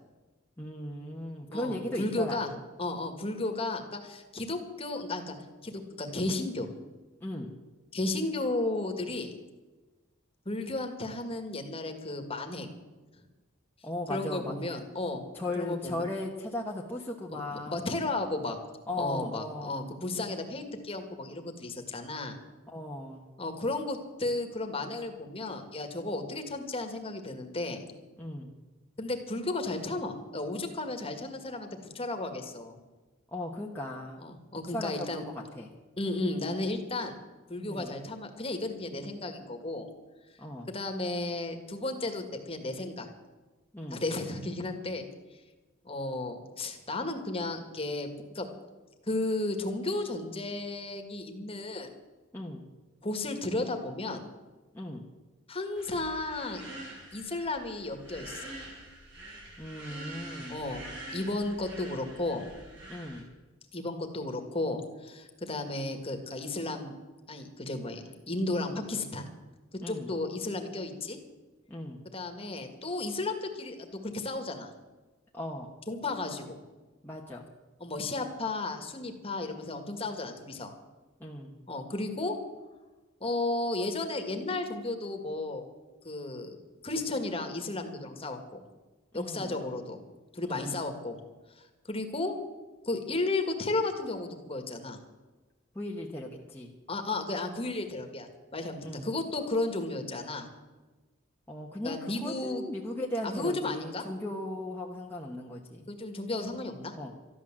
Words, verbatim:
음, 그런 어, 얘기도 불교가, 있더라고요. 어, 어, 불교가, 그러니까 기독교, 그러니까, 그러니까 기독, 그러니까 개신교. 음. 개신교들이 불교한테 하는 옛날에 그 만행. 어, 그런 맞아. 걸 보면, 어, 절, 절에 찾아가서 부수고 막. 어, 막 테러하고 막, 어, 어 막, 어, 그 불상에다 페인트 끼얹고 막 이런 것들이 있었잖아. 어. 어, 그런 것들, 그런 만행을 보면, 야, 저거 어떻게 참지 하는 생각이 드는데, 음. 근데 불교가 잘 참아. 오죽하면 잘 참는 사람한테 부처라고 하겠어. 어, 그러니까. 어, 어 그러니까 일단. 것 같아. 응, 응. 나는 일단 불교가 음. 잘 참아. 그냥 이건 그냥 내 생각인 거고. 어. 그 다음에 두 번째도 내, 그냥 내 생각. 음. 내 생각이긴 한데, 어, 나는 그냥 이게, 그러니까 그 종교 전쟁이 있는 음. 곳을 들여다보면 음. 항상 이슬람이 엮여 있어. 음. 어, 이번 것도 그렇고, 음. 이번 것도 그렇고, 그 다음에 그, 그 이슬람, 아니, 그저 뭐예요? 인도랑 파키스탄. 그쪽도 음. 이슬람이 껴있지? 음. 그 다음에 또 이슬람들끼리 또 그렇게 싸우잖아. 어. 종파 가지고. 맞아. 어, 뭐 시아파, 수니파 이러면서 엄청 싸우잖아, 둘이서. 음. 어, 그리고, 어, 예전에 옛날 종교도 뭐, 그, 크리스천이랑 이슬람교랑 싸웠고, 역사적으로도 둘이 많이 싸웠고, 그리고 그 일일구 테러 같은 경우도 그거였잖아. 구일일 테러겠지. 아, 아, 그, 아, 구일일 테러야. 말 잘못했다. 음. 그것도 그런 종류였잖아. 어, 그냥 그러니까 미국, 미국에 대한. 아, 그건 좀 아닌가? 종교하고 상관없는 거지. 그건 좀 종교하고 상관이 없나? 어.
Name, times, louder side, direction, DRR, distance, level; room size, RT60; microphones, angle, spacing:
voice 1, 0.6-2.4 7.2-7.5 13.8-14.6 15.3-17.8 18.9-19.8 22.7-23.2 28.2-28.5 33.3-34.2 34.7-35.7 37.6-37.9 40.4-40.7 43.7-44.0 52.3-52.6 54.7-55.0 59.6-60.6 62.9-63.3 69.8-70.1 71.7-72.0 75.3-75.7 77.0-77.4 81.2-81.6 89.1-89.6 90.6-90.8 95.7-96.7 98.8-99.1 101.5-105.9 106.9-107.1, left 1 dB, 10° left, -3 dB, 1.1 m, -37 dB
voice 2, 1.5-2.5 2.8-5.4 5.6-6.7 7.9-9.3 10.5-12.7 14.1-15.2 15.6-16.0 17.3-18.6 19.0-22.4 23.4-27.8 29.0-31.7 32.0-32.8 34.2-35.2 36.0-37.2 37.5-39.9 40.7-43.1 43.9-45.1 45.8-48.1 48.4-48.5 49.1-51.9 53.0-54.2 55.5-56.6 57.1-58.5 60.5-62.4 63.7-66.9 67.3-69.3 69.9-71.2 72.1-74.7 75.9-76.6 77.8-80.7 81.7-82.4 83.2-85.6 86.0-86.6 86.8-88.6 89.1-90.0 90.3-91.2 91.6-92.3 92.8-95.0 96.9-100.5 101.8-102.6 103.2-104.1 105.9-106.9, left 2 dB, 30° left, 5 dB, 1.7 m, -34 dB
sound 1, 55.8-63.2, right 1 dB, 60° right, 5.4 m, -45 dB
13.5 x 11.0 x 7.4 m, 1.2 s
head